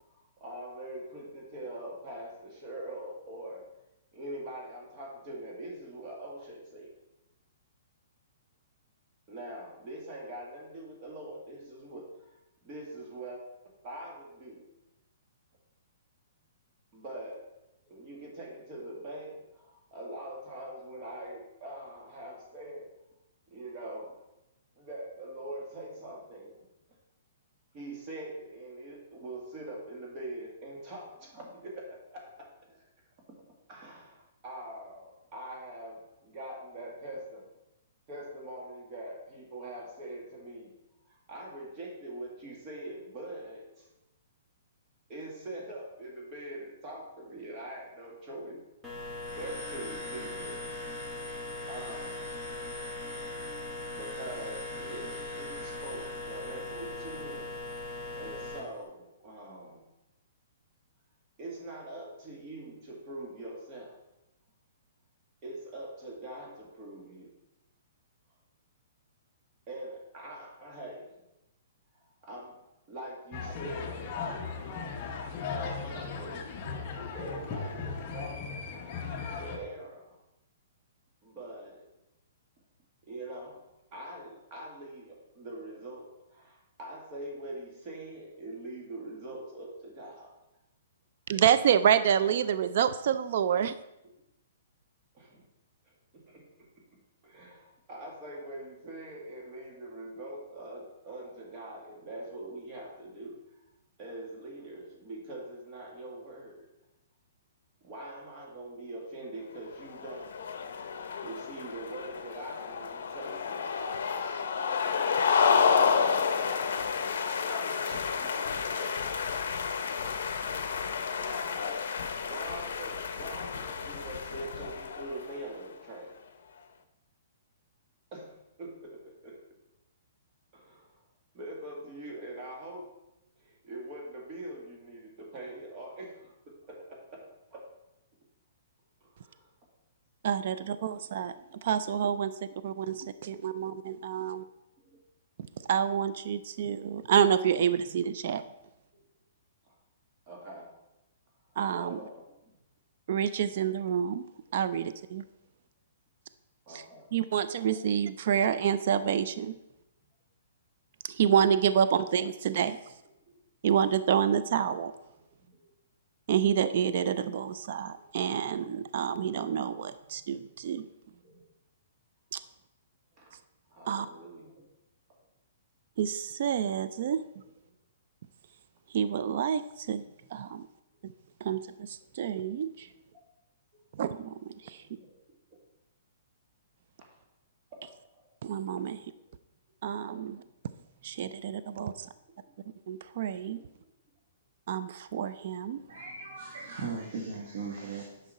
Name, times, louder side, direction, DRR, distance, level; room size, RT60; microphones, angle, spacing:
voice 1, 0.1-3.6 4.1-6.9 9.3-12.3 12.6-13.4 13.8-14.6 16.9-17.4 17.9-22.9 23.5-24.1 24.8-26.6 27.7-32.8 33.7-37.4 38.1-40.7 41.0-43.9 45.1-48.6 49.3-50.6 51.7-52.3 53.9-55.1 55.4-57.8 58.1-59.9 61.4-64.0 65.4-67.3 69.7-71.2 71.9-72.6 72.9-74.7 75.5-76.4 77.1-78.6 79.4-80.2 81.2-81.9 83.0-83.6 83.9-90.3 95.1-95.4 96.1-103.4 104.0-106.7 107.8-110.3 111.2-113.7 115.2-116.4 117.4-118.9 119.8-119.9 121.2-121.6 121.9-126.2 128.1-129.4 130.5-131.0 131.3-132.9 133.4-137.7 139.0-139.5 140.4-140.9 141.5-141.6 144.1-144.4 144.8-145.0 149.7-149.8 150.3-150.7 151.5-152.2 154.5-154.6 156.7-157.1 163.3-163.4 165.1-165.6 170.4-170.5 171.2-171.4 173.2-173.3 173.7-174.6 175.1-175.2 177.1-177.2 180.0-180.1 180.5-180.6 182.8-183.2 184.6-185.2 187.1-187.2 187.7-188.3 190.0-190.1 191.3-191.9 192.3-192.4 193.5-193.9 195.7-195.8, right 1 dB, 25° right, -1 dB, 2.0 m, -43 dB
sound 1, 48.8-58.6, left 2 dB, 5° right, 1.5 m, -39 dB
sound 2, 73.3-79.6, left 5 dB, 30° left, 1.0 m, -37 dB
voice 2, 91.3-93.7 140.2-141.3 141.6-142.3 142.6-144.4 145.7-148.4 151.6-152.0 153.1-154.2 154.5-155.2 157.1-159.5 161.0-162.8 163.6-164.9 166.3-170.9 172.3-172.4 173.9-174.1 176.0-177.2 178.9-180.0 180.3-180.6 181.0-181.1 181.4-182.9 184.0-184.8 188.4-189.0 189.8-190.4 191.0-191.9 192.9-193.6 194.7-195.8, right 8 dB, 50° right, 13 dB, 0.4 m, -28 dB
sound 3, 109.8-125.5, left 6 dB, 70° left, 0.8 m, -30 dB
voice 3, 195.9-198.3, right 4 dB, 70° right, 0 dB, 1.4 m, -38 dB
9.8 x 5.5 x 4.1 m, 0.92 s
hypercardioid pair, 165°, 0 cm